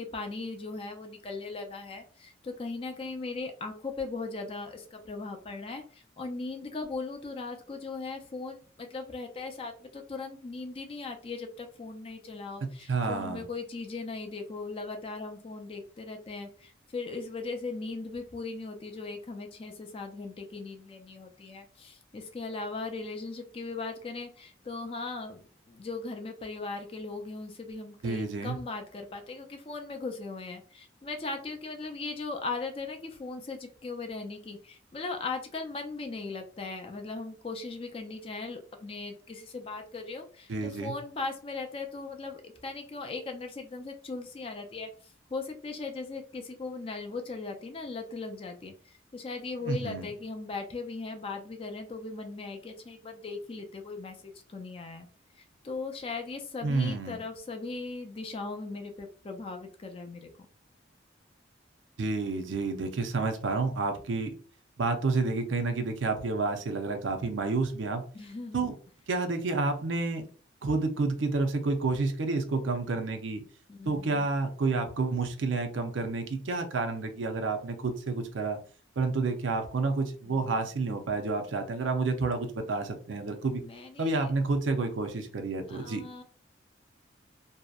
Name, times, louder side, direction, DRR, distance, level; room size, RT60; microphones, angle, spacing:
voice 1, 0.0-55.1 55.3-60.3 68.1-68.7 73.7-74.3 80.3-80.7 83.6-84.3 85.7-86.2, left 3 dB, 30° left, 4 dB, 0.4 m, -38 dB
voice 2, 12.6-13.4 28.0-28.6 40.5-40.9 49.6-50.1 56.6-57.2 62.0-64.3 64.8-68.0 68.5-68.7 69.1-70.2 70.6-73.4 73.9-78.6 79.0-83.6 84.0-86.0, right 3 dB, 80° right, 6 dB, 0.5 m, -29 dB
2.7 x 2.1 x 2.3 m, 0.41 s
head